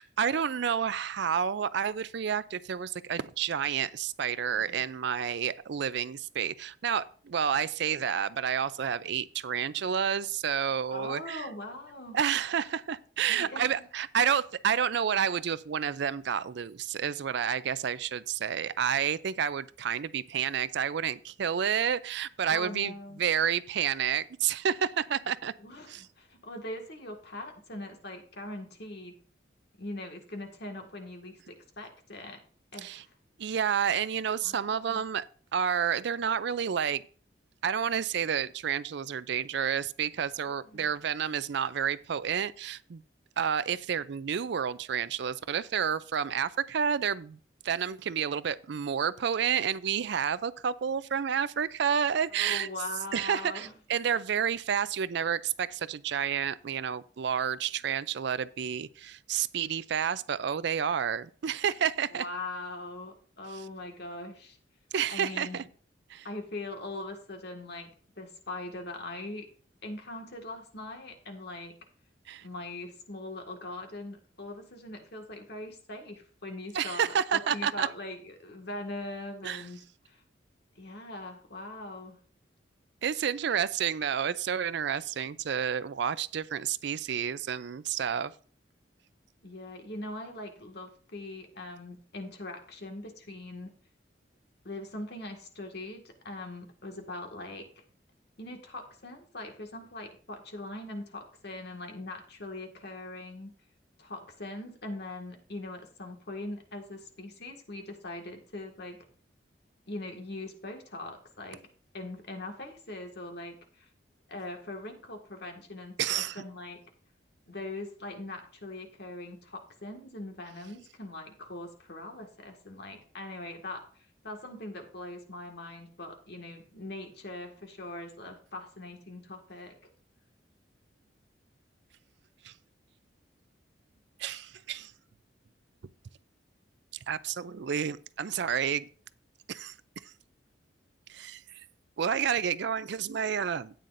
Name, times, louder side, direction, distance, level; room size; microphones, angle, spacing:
voice 1, 0.0-11.5 12.1-25.5 25.9-26.0 32.8-33.0 33.4-35.2 35.5-37.0 37.6-43.0 43.4-47.4 47.6-52.7 53.1-62.2 64.9-65.6 66.1-66.3 72.3-72.4 76.7-77.9 79.4-79.6 83.0-88.3 116.0-116.4 132.4-132.5 134.2-134.9 137.1-138.9 139.5-139.7 141.1-141.4 142.0-143.7, right 8 dB, 70° right, 0.4 m, -30 dB
voice 2, 4.5-4.8 10.9-12.2 13.3-13.8 22.5-23.2 25.6-29.1 29.8-32.4 32.7-33.1 34.4-35.0 40.6-40.9 52.3-53.7 62.1-64.6 65.1-65.6 66.2-67.9 68.2-69.5 69.8-71.7 72.4-77.1 77.5-80.2 80.8-82.2 89.4-93.8 94.6-97.8 98.4-103.5 104.0-109.0 109.9-111.6 111.9-113.9 114.3-116.8 117.5-123.9 124.2-129.7, left 2 dB, 65° left, 1.9 m, -41 dB
13.0 x 9.1 x 2.6 m
head